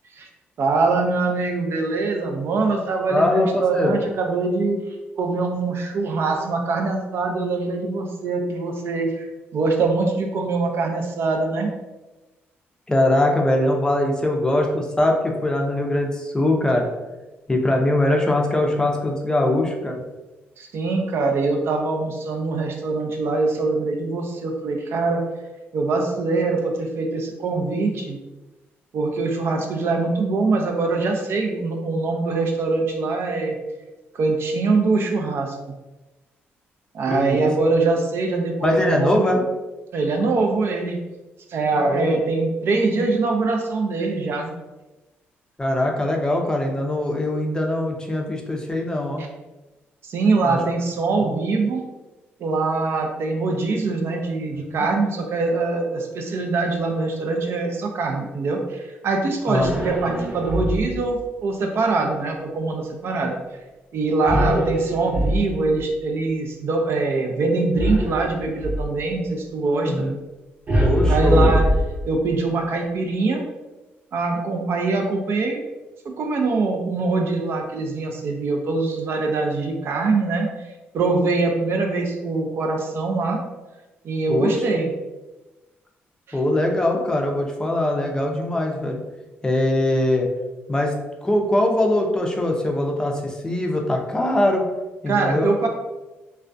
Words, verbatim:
Fala, meu amigo, beleza? Mano, eu tava ali no Fala, restaurante, parceiro. acabei de comer um churrasco, uma carne assada. Eu lembrei de você, que você gosta muito de comer uma carne assada, né? Caraca, velho, não fala isso, eu gosto. Tu sabe que eu fui lá no Rio Grande do Sul, cara. E pra mim o melhor churrasco é o churrasco dos gaúchos, cara. Sim, cara, e eu tava almoçando num restaurante lá e eu só lembrei de você. Eu falei, cara, eu vacilei, era pra ter feito esse convite, porque o churrasco de lá é muito bom, mas agora eu já sei, o o nome do restaurante lá é Cantinho do Churrasco. Aí Isso. agora eu já sei, já Mas decorei ele o é novo, nome. é? Ele é novo, ele é, é, tem três dias de inauguração dele já. Caraca, legal, cara. Ainda não, eu ainda não tinha visto esse aí, não, ó. Sim, lá Mas, tem som ao vivo, lá tem rodízios, né, de, de carne, só que a, a especialidade lá no restaurante é só carne, entendeu? Aí tu escolhe se tu ah, quer participar do rodízio ou, ou separado, né, tu comanda separado. E lá tem som ao vivo, eles, eles dão- é, vendem drink lá de bebida também, não sei se tu gosta. pô, Aí lá show. eu pedi uma caipirinha, a- aí acompanhei, fui comer no, no rodízio lá que eles vinham servir todas as variedades de carne, né? Provei a primeira vez o coração lá e eu Poxa. gostei. Pô, legal, cara. Eu vou te falar, legal demais, velho. É, mas qual, qual o valor que tu achou? Se o valor tá acessível, tá caro, Cara, eu, entendeu?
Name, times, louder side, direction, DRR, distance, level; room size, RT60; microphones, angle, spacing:
voice 1, 0.6-4.8 5.2-9.3 9.5-11.7 20.6-25.2 25.7-28.2 28.9-33.6 34.1-35.5 36.9-39.3 39.9-41.0 41.5-44.5 49.2-49.3 50.0-51.8 52.4-63.4 63.9-70.1 71.1-71.7 72.0-73.5 74.1-75.6 76.0-80.5 80.9-83.4 84.0-84.9 86.3-86.4 95.1-95.7, right 3 dB, 60° right, 2 dB, 0.4 m, -23 dB
voice 2, 3.1-3.9 12.9-16.9 17.5-20.0 37.1-37.5 38.6-39.4 41.8-42.2 45.6-49.2 50.4-50.6 54.6-54.9 59.5-59.7 64.3-64.5 69.8-70.1 70.8-71.5 84.3-84.5 86.3-89.0 89.4-90.3 90.7-90.9 91.2-94.6 95.0-95.5, left 1 dB, 15° left, 1 dB, 0.4 m, -22 dB
sound 1, 59.6-61.1 64.2-65.8 67.7-69.0 70.7-72.4, equal, 35° right, 0.8 m, -23 dB
2.3 x 2.1 x 2.5 m, 1.1 s
cardioid pair, 85°, 5 cm